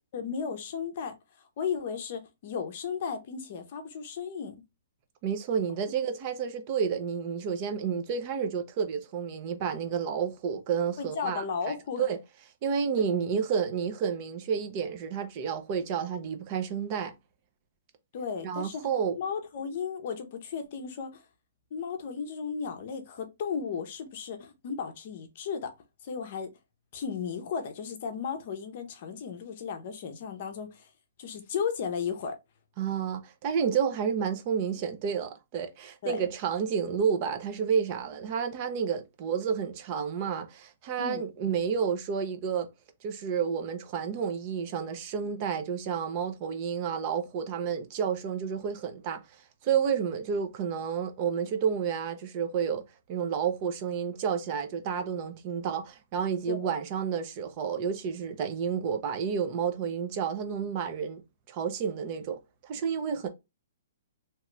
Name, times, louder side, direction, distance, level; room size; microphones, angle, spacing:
voice 1, 0.1-1.1 1.6-4.6 5.9-6.0 11.0-12.1 18.1-18.9 19.2-21.2 21.7-25.7 26.0-26.5 26.9-30.9 31.2-32.4 36.0-36.3 41.0-41.3 56.5-56.7, left 6 dB, 40° left, 0.6 m, -35 dB
voice 2, 5.2-12.2 12.6-17.1 18.4-19.2 32.8-42.7 43.0-49.2 49.6-52.8 53.1-61.2 61.5-63.3, right 7 dB, 30° right, 0.5 m, -30 dB
2.9 x 2.3 x 3.1 m
hypercardioid pair, 170°, 0 cm